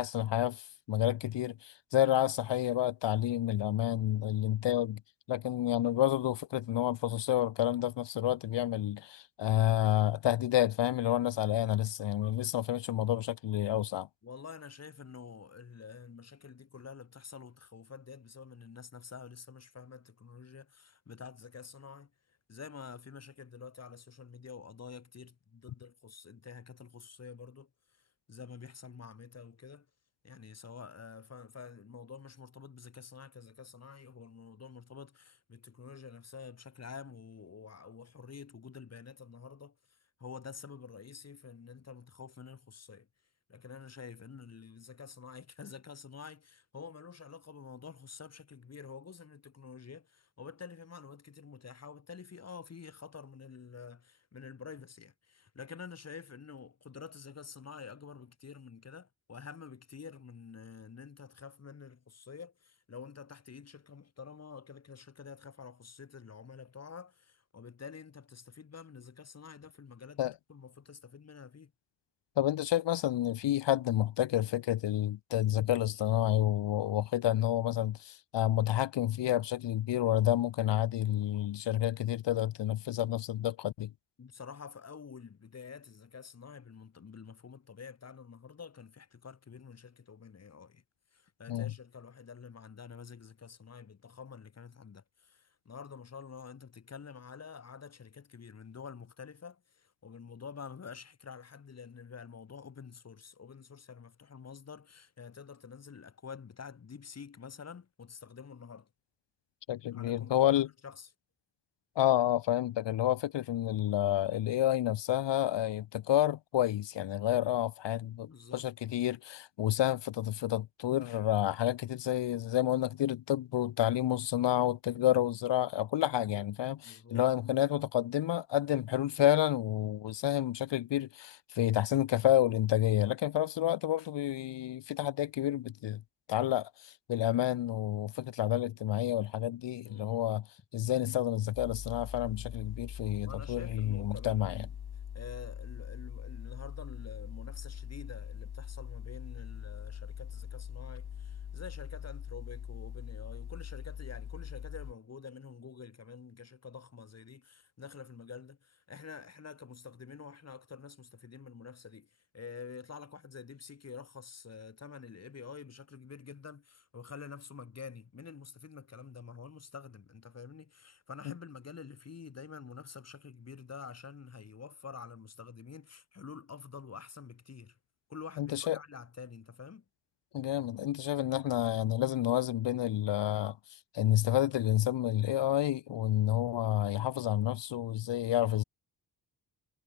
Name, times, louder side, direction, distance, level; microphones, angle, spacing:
voice 1, 0.0-5.0 5.3-14.1 70.2-70.3 72.4-83.9 91.5-91.7 109.7-110.7 112.0-118.3 118.5-136.0 136.3-140.4 140.7-144.6 178.4-178.8 180.3-183.6 183.9-188.6, left 13 dB, 90° left, 0.9 m, -29 dB
voice 2, 14.2-22.1 22.5-27.7 28.3-29.9 30.2-39.8 40.2-43.1 43.5-71.7 84.2-90.8 91.1-108.9 109.9-111.1 118.2-118.7 126.0-126.4 126.8-127.2 139.8-140.3 143.3-144.7 145.1-162.1 162.3-177.8 178.1-179.8, left 6 dB, 35° left, 2.0 m, -48 dB
sound 1, 141.5-154.9, left 8 dB, 60° left, 3.5 m, -42 dB
wide cardioid pair, 170°, 42 cm